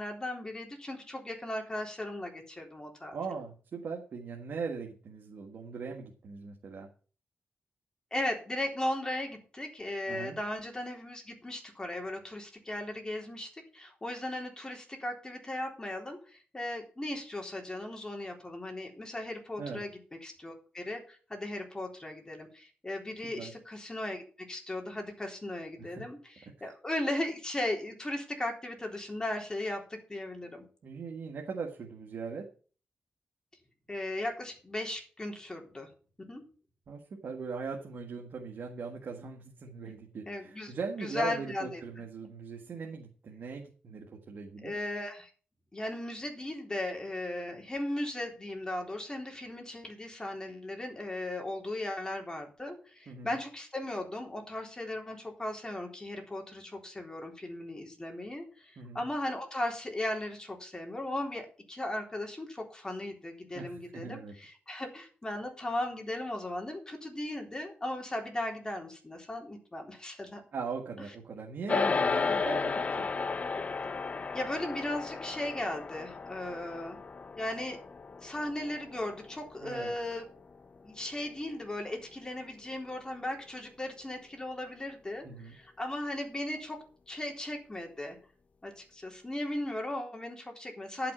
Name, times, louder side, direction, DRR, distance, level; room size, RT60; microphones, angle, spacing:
voice 1, 0.0-3.2 8.1-19.9 20.2-30.6 33.9-35.9 36.3-36.4 40.3-40.7 41.0-41.8 44.6-45.3 45.7-70.4 74.3-77.0 77.4-77.8 78.2-80.2 80.8-88.2 88.6-91.1, left 1 dB, 20° left, 2 dB, 3.7 m, -37 dB
voice 2, 3.1-6.9 10.1-10.4 19.6-19.8 23.4-23.5 25.8-26.0 26.6-26.7 30.8-32.5 36.9-44.8 53.1-53.3 58.8-59.0 63.5-64.3 70.5-73.1 79.6-79.9 85.2-85.6, right 5 dB, 70° right, 1 dB, 1.7 m, -40 dB
sound 1, 71.7-81.2, left 4 dB, 40° left, 0.6 m, -34 dB
11.0 x 5.9 x 7.4 m, 0.40 s
cardioid pair, 65°, 3 cm